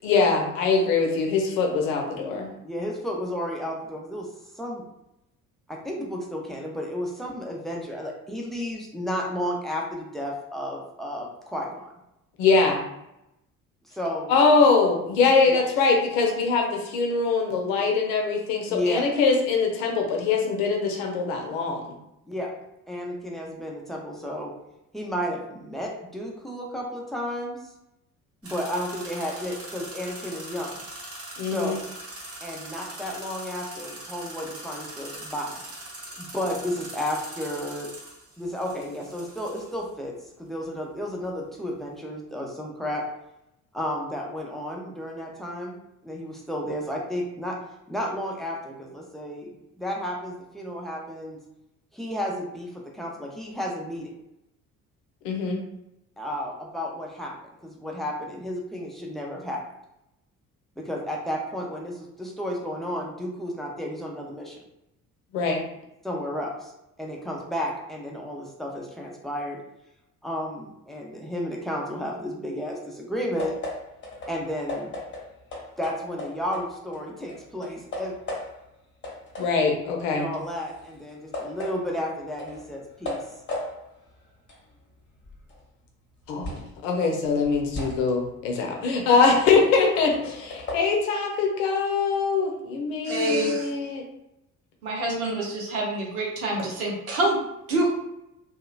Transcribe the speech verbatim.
Yeah, I agree with you. His foot was out the door. Yeah, his foot was already out the door. There was some, I think the book's still canon, but it was some adventure. Like, he leaves not long after the death of uh, Qui-Gon. Yeah. So. Oh, yeah, yeah, that's right, because we have the funeral and the light and everything. So yeah. Anakin is in the temple, but he hasn't been in the temple that long. Yeah, Anakin hasn't been in the temple, so he might have met Dooku a couple of times, but I don't think they had it because Anakin is young. Mm-hmm. So, and not that long after, Homeboy defines the body. But this is after this. Okay, yeah. So it still it still fits because there was another there was another two adventures or some crap um, that went on during that time. That he was still there. So I think not not long after, because let's say that happens, the funeral happens. He has a beef with the council. Like, he has a meeting mm-hmm. uh, about what happened, because what happened, in his opinion, should never have happened. Because at that point, when this this story's going on, Dooku's not there. He's on another mission. Right. Somewhere else. And it comes back, and then all this stuff has transpired. Um, and him and the council have this big-ass disagreement. And then that's when the Yaru story takes place. And, right, okay. And all that. And then just a little bit after that, he says peace. Okay, so that means Dooku is out. Uh, hey, Takuko! You made hey. it. My husband was just having a great time just saying, "Come, Dooku."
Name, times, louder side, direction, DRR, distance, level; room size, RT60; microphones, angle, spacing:
voice 1, 0.0-2.5 12.4-12.8 14.3-22.0 31.4-31.8 55.2-55.6 65.3-65.6 79.4-80.3 86.3-94.0, left 4 dB, 65° left, 2 dB, 0.7 m, -23 dB
voice 2, 2.6-4.3 4.5-4.8 5.7-11.9 13.9-14.4 15.5-15.7 18.7-19.1 22.3-22.5 22.9-24.5 24.9-27.6 28.4-30.8 31.4-31.8 32.4-35.6 36.2-37.9 38.4-43.0 43.7-45.8 46.0-47.6 47.9-51.4 51.9-54.1 56.2-57.3 57.6-59.6 60.8-64.6 66.0-66.7 67.0-69.6 70.2-73.5 74.3-74.9 75.8-78.4 80.1-83.2, equal, ahead, -1 dB, 0.5 m, -32 dB
sound 1, 28.4-39.9, right 1 dB, 35° right, 0.9 m, -41 dB
sound 2, 73.4-77.0 77.3-78.7 79.0-86.8 87.2-90.8, left 2 dB, 25° left, 0.9 m, -37 dB
voice 3, 93.0-93.7 94.8-97.4 97.7-97.9, right 2 dB, 75° right, -2 dB, 0.7 m, -26 dB
2.8 x 2.3 x 2.4 m, 0.85 s
figure-of-eight pair, 50°, 43 cm